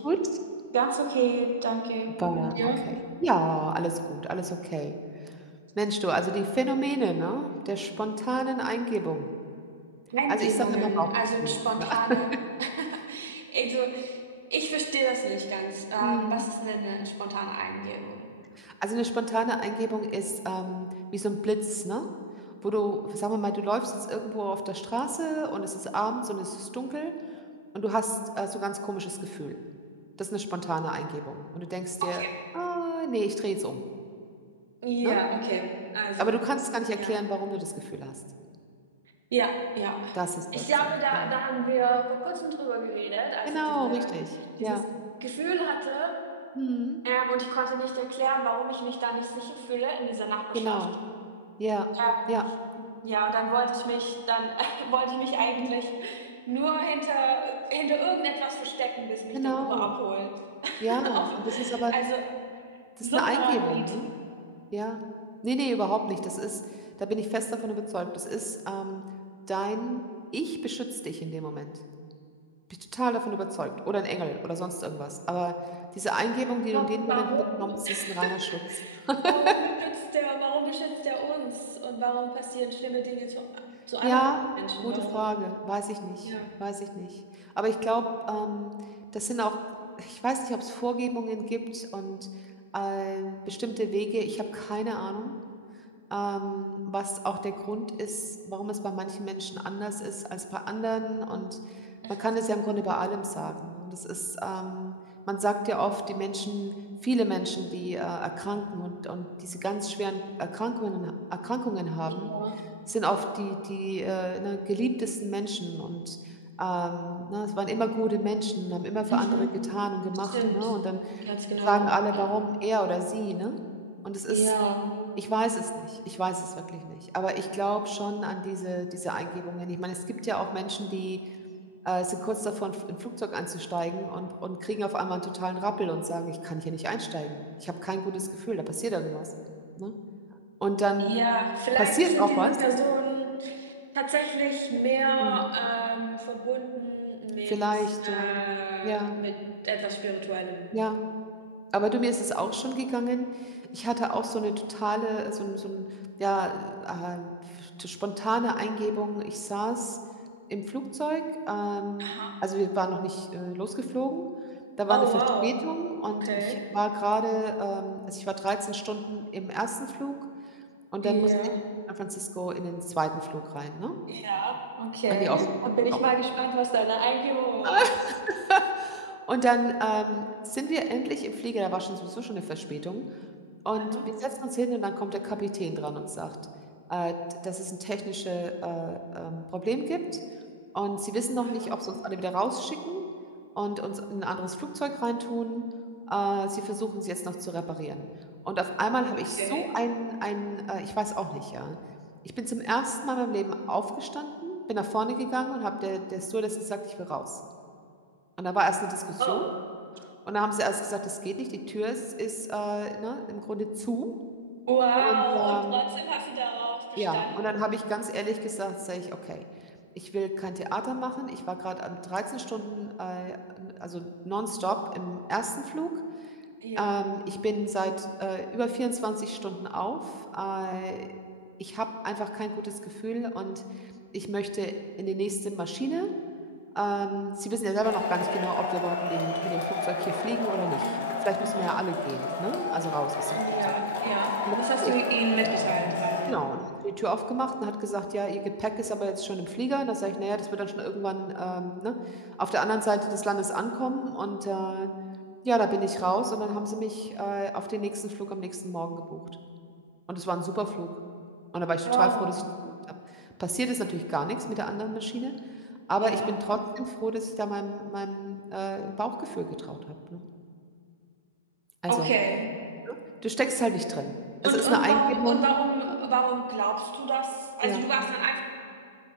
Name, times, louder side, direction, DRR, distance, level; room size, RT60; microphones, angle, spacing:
voice 1, 0.7-2.8 10.1-12.3 12.6-14.2 14.5-18.3 32.0-32.3 34.8-36.4 36.9-37.2 39.3-40.2 40.5-44.1 44.6-44.8 45.2-46.1 47.0-50.8 51.9-52.4 53.0-60.3 60.6-62.2 63.0-63.8 76.7-79.0 79.2-83.4 83.9-84.3 84.6-85.2 86.2-86.5 102.0-102.3 112.1-112.5 119.1-119.5 120.3-120.7 121.3-122.2 124.3-124.8 141.0-147.6 148.0-149.3 149.6-150.6 162.0-162.3 164.9-165.6 166.1-166.6 171.0-171.5 174.1-177.9 183.7-184.0 191.6-191.7 199.3-199.7 209.2-209.6 214.7-217.5 226.6-226.9 240.7-241.0 241.4-241.7 243.3-246.3 261.8-262.3 266.0-266.3 271.9-272.5 274.4-278.4, right 5 dB, 75° right, 6 dB, 0.7 m, -28 dB
voice 2, 2.2-2.9 3.2-4.9 5.8-9.3 10.3-11.1 11.4-12.2 16.0-16.4 18.6-22.1 22.6-27.1 27.7-29.6 30.2-32.2 32.5-33.8 35.0-35.2 36.2-38.1 40.1-40.6 41.1-41.3 43.4-44.9 46.6-47.0 50.5-51.0 51.6-51.9 52.3-52.4 59.3-60.0 60.8-61.9 63.0-64.1 64.7-65.0 65.4-66.6 67.0-69.0 69.5-70.0 70.3-71.7 72.9-75.6 76.0-78.5 79.0-79.6 84.0-84.5 84.8-86.3 86.6-88.7 89.1-89.6 90.0-92.2 92.7-95.4 96.1-101.6 102.1-105.0 105.3-106.7 107.0-112.3 112.9-116.2 116.6-121.3 121.7-123.6 124.0-124.4 125.2-131.2 131.8-139.3 139.8-139.9 140.6-141.2 141.8-142.5 145.2-145.5 147.5-148.4 148.8-149.2 150.7-151.0 151.7-160.0 160.5-164.3 164.8-165.1 165.4-170.2 170.9-171.3 172.0-174.0 175.1-175.4 177.6-180.2 180.5-183.0 183.7-186.4 186.9-190.0 190.7-193.0 193.6-195.7 196.1-198.1 198.5-201.8 202.4-207.4 208.4-209.5 210.0-214.2 215.0-215.8 217.0-219.4 220.0-225.9 226.8-231.1 231.6-233.6 234.1-236.1 236.8-243.7 244.5-244.6 244.8-244.9 246.3-254.9 255.4-259.2 260.1-260.9 261.5-262.7 263.1-265.3 265.9-269.8 270.1-270.3 271.8-272.1 272.8-273.0 273.2-274.1 274.5-275.4 277.6-277.9, right 2 dB, 5° right, 5 dB, 0.5 m, -30 dB
Male speech man speaking / Shout / Clapping, 237.8-246.3, left 4 dB, 65° left, 1.0 m, -30 dB
8.3 x 5.2 x 5.1 m, 2.3 s
hypercardioid pair, 160°, 0 cm